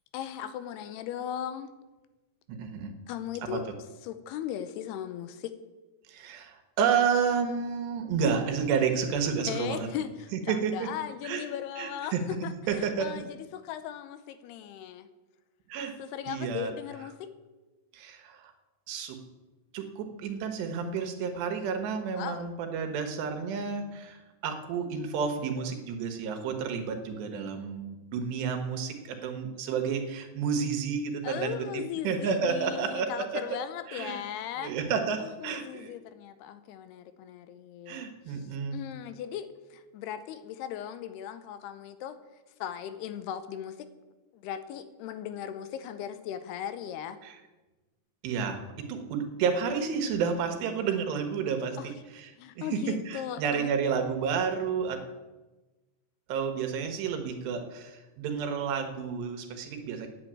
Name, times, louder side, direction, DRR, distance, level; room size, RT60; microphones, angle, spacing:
voice 1, 0.1-1.7 3.1-3.7 4.0-5.6 9.5-15.1 16.0-17.3 22.2-22.5 31.2-34.7 35.2-42.2 42.6-43.9 44.3-47.2 51.8-51.9 52.4-53.7, left 10 dB, 80° left, 11 dB, 2.7 m, -38 dB
voice 2, 2.5-2.9 6.1-9.9 10.3-10.9 11.2-11.4 11.8-13.1 15.7-15.9 16.3-16.7 17.9-18.5 18.9-19.2 19.7-31.5 32.1-33.6 33.9-34.2 34.6-35.9 37.9-38.8 47.2-47.3 48.2-52.3 52.6-55.0 56.3-60.1, right 6 dB, 90° right, 5 dB, 3.5 m, -30 dB
10.5 x 7.9 x 8.9 m, 1.2 s
omnidirectional pair, 4.7 m